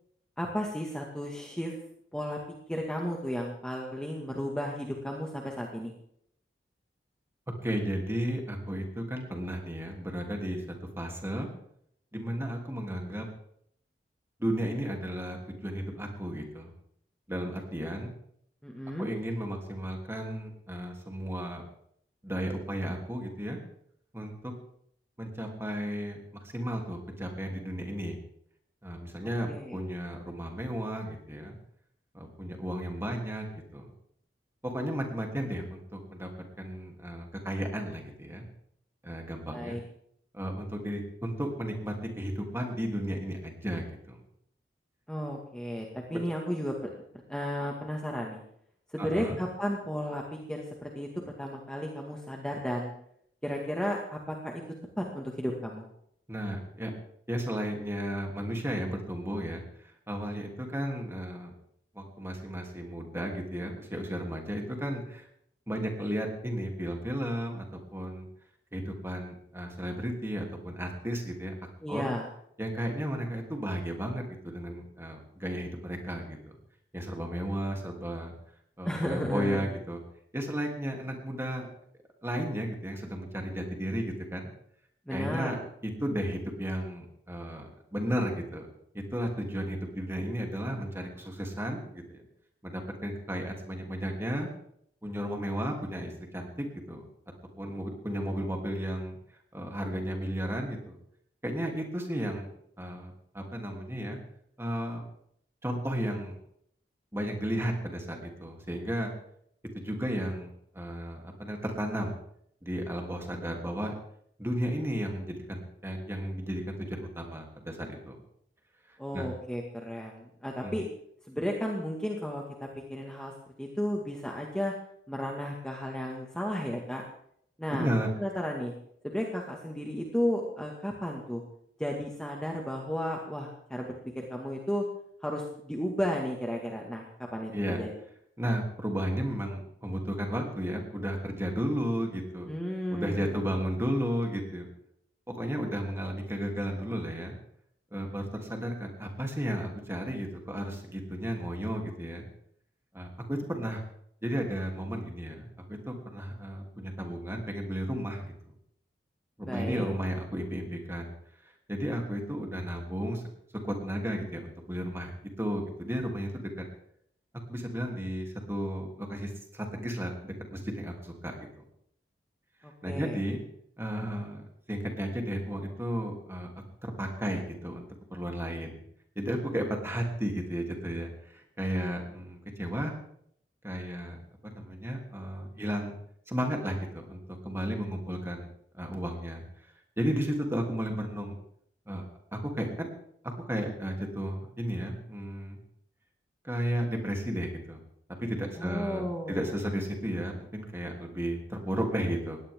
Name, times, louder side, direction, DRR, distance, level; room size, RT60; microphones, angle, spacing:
voice 1, 0.4-1.7 2.1-2.4 2.7-5.9 18.6-19.1 29.5-29.8 39.5-39.8 45.1-46.9 47.3-48.4 48.9-51.1 51.4-52.9 53.4-54.6 55.0-55.9 71.8-72.3 78.8-79.7 85.1-85.5 119.0-120.9 121.3-123.3 123.6-124.7 125.1-127.0 127.6-127.9 128.2-128.7 129.0-131.4 131.8-134.8 135.2-137.0 137.3-137.9 142.4-143.6 159.4-159.9 172.6-173.2 198.6-199.4, equal, 5° left, -1 dB, 2.0 m, -33 dB
voice 2, 7.6-10.6 10.9-11.5 12.1-13.3 14.4-16.7 17.3-18.1 19.0-21.6 22.2-23.6 24.1-24.5 25.2-26.2 26.5-28.2 28.8-31.6 32.1-33.9 34.6-38.4 39.0-39.8 40.3-44.2 46.1-46.2 49.0-49.4 56.3-56.9 57.3-61.5 61.9-65.3 65.7-68.3 68.7-71.5 71.9-72.1 72.6-76.6 76.9-78.3 78.8-80.0 80.3-81.7 82.2-84.5 85.1-85.6 85.8-88.7 88.9-92.2 92.6-94.5 95.0-97.0 97.6-99.2 99.5-101.0 101.4-102.5 102.8-104.2 104.6-105.0 105.6-106.4 107.1-109.1 109.7-112.2 112.6-113.9 114.4-118.1 119.1-119.3 120.6-120.8 127.7-128.1 137.5-137.8 138.4-142.5 142.9-144.7 145.3-147.4 147.9-152.2 152.9-153.8 154.2-158.3 159.4-161.1 161.7-163.2 163.6-165.1 165.4-166.5 167.5-171.5 172.8-173.4 173.8-174.4 174.7-176.5 176.8-177.8 178.1-178.8 179.1-182.9 183.6-184.2 184.5-185.9 186.3-188.5 188.7-189.4 190.0-191.4 191.9-192.0 192.3-192.9 193.2-195.6 196.4-197.8 198.2-202.4, equal, 15° right, 2 dB, 3.2 m, -34 dB
21.0 x 17.0 x 3.8 m, 0.68 s
head